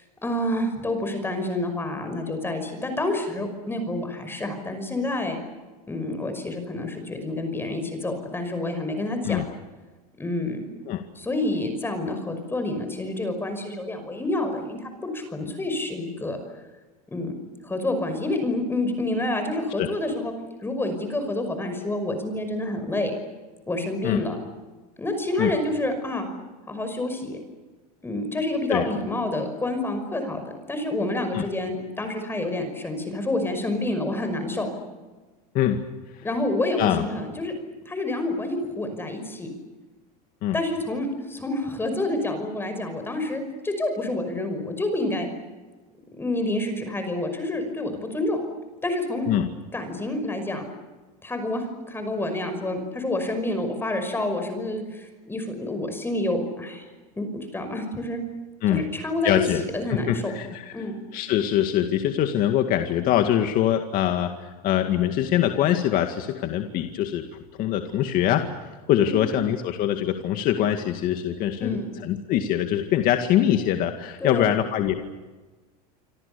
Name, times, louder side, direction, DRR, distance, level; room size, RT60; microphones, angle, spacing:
voice 1, 0.2-5.4 5.9-9.4 10.2-10.7 11.1-16.4 17.1-17.3 17.6-20.3 20.6-23.1 23.7-24.4 25.0-26.3 26.7-27.4 28.0-30.4 30.7-34.7 36.2-37.5 37.9-39.5 40.5-45.3 46.2-48.4 48.8-49.3 49.7-50.6 51.2-56.9 57.2-57.3 57.5-58.2 58.7-59.4 59.7-60.3 60.7-61.0 69.0-69.3 71.6-71.9 74.2-74.5, left 2 dB, 10° left, 7 dB, 5.7 m, -28 dB
voice 2, 59.2-59.6 59.9-60.7 61.1-67.2 67.6-68.4 68.9-74.9, left 11 dB, 45° left, 6 dB, 2.1 m, -23 dB
27.0 x 26.5 x 7.0 m, 1.3 s
supercardioid pair, 125°, 20 cm